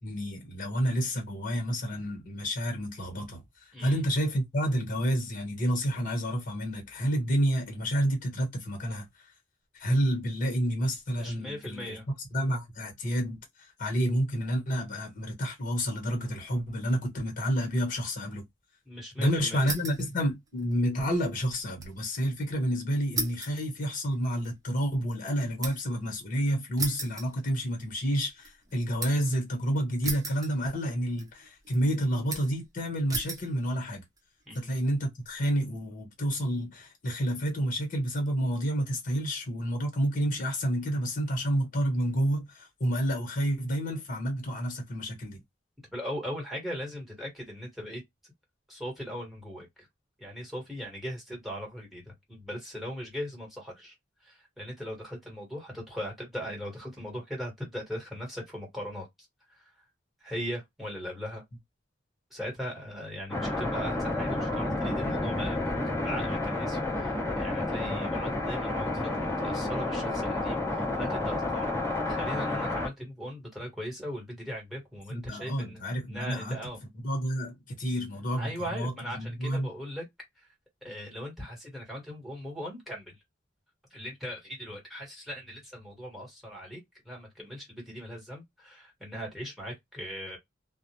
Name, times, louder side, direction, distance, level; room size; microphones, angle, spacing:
voice 1, 0.0-9.3 9.7-12.0 12.3-18.4 19.2-34.0 34.5-45.4 75.1-76.7 76.9-79.7, equal, 50° left, 1.2 m, -29 dB
voice 2, 11.2-12.0 18.9-19.7 34.5-34.7 45.9-48.0 48.7-49.9 50.2-53.9 54.2-59.1 59.5-59.6 60.2-61.4 62.3-65.7 66.0-71.7 72.1-75.8 76.1-76.8 78.4-80.0 80.4-80.5 80.8-83.2 83.9-90.4, equal, ahead, 1.2 m, -39 dB
sound 1, 19.6-20.1 20.5-22.0 22.3-22.4 23.2-26.0 26.8-27.9 28.3-29.3 30.0-30.9 31.2-31.8 32.3-32.7 33.1-33.5 34.2-34.6, right 3 dB, 20° right, 0.7 m, -37 dB
sound 2, 63.3-72.9, left 2 dB, 15° left, 0.8 m, -30 dB
2.4 x 2.1 x 2.9 m
head